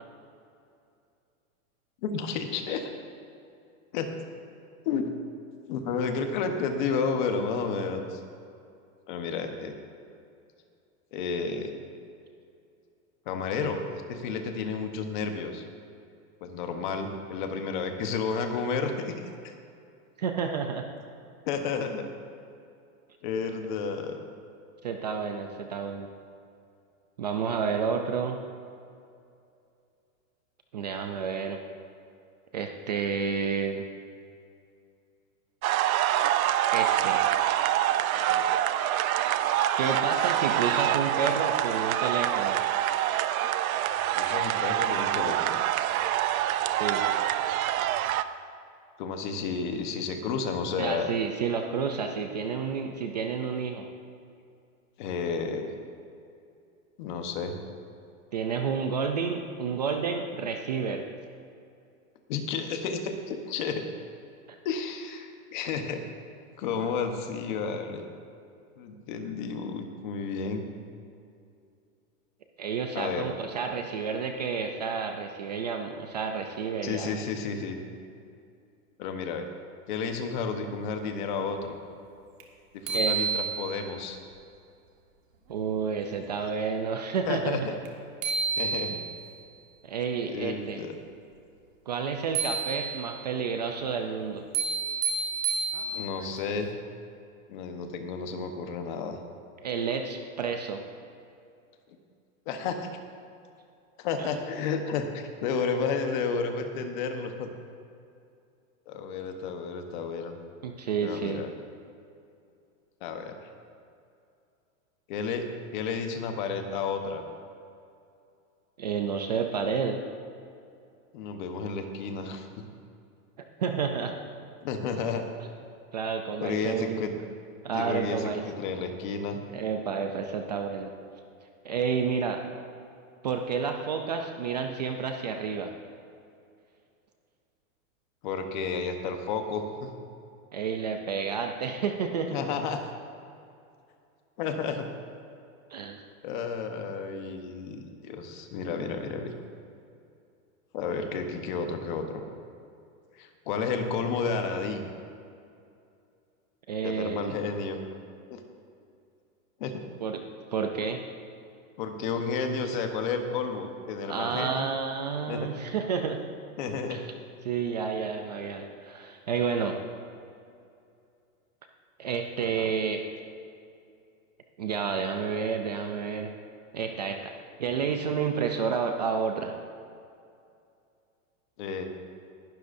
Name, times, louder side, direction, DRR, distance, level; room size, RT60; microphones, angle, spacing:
voice 1, 2.0-2.8 3.9-4.1 4.8-5.1 5.7-8.2 9.1-9.7 11.1-11.7 13.3-15.6 16.4-19.5 21.4-22.0 23.2-24.2 37.9-38.4 44.1-45.6 49.0-51.1 55.0-55.7 57.0-57.6 62.3-63.8 64.6-66.0 66.6-68.1 68.8-70.7 72.9-73.3 76.8-77.8 79.0-79.5 79.9-81.8 82.7-84.2 87.3-87.7 88.6-89.0 90.2-91.0 95.9-96.7 97.5-99.2 102.5-102.9 104.0-107.5 108.9-110.3 111.0-111.5 113.0-113.4 115.1-115.5 115.7-117.2 121.1-122.5 124.6-125.2 126.4-127.1 127.7-129.4 138.2-139.9 142.3-142.8 144.4-144.9 146.2-149.4 150.7-152.2 153.1-154.9 156.8-157.8 158.3-158.4 159.6-159.8 161.8-164.7 165.3-165.5 166.6-167.0 172.4-172.7 181.6-181.9, left 5 dB, 35° left, 5 dB, 1.0 m, -31 dB
voice 2, 20.2-20.9 24.8-26.1 27.2-28.4 30.7-31.6 32.5-33.8 36.7-37.2 39.8-42.6 46.7-47.0 50.8-53.9 58.3-61.0 64.5-64.6 72.6-77.2 82.9-83.1 85.5-87.7 89.8-90.8 91.9-94.5 99.6-100.9 104.2-104.3 110.6-111.4 118.8-120.0 123.6-124.1 125.9-127.0 127.6-128.4 129.5-130.9 131.6-132.4 133.2-135.7 140.5-142.4 145.7-146.0 156.7-157.3 160.0-160.2 160.5-161.0 164.1-166.2 166.9-167.0 167.4-169.8 172.0-173.1 174.6-176.3 176.7-177.3 177.6-179.5, right 6 dB, 35° right, 5 dB, 0.4 m, -30 dB
sound 1, 35.6-48.2, right 12 dB, 85° right, 0.6 m, -26 dB
Anika's Bycicle Bell, 82.4-82.5 82.9-84.0 87.9-88.0 88.2-89.3 92.4-93.3 94.5-96.3, right 5 dB, 70° right, 1.8 m, -30 dB
19.5 x 12.0 x 2.6 m, 2.5 s
supercardioid pair, 170°, 41 cm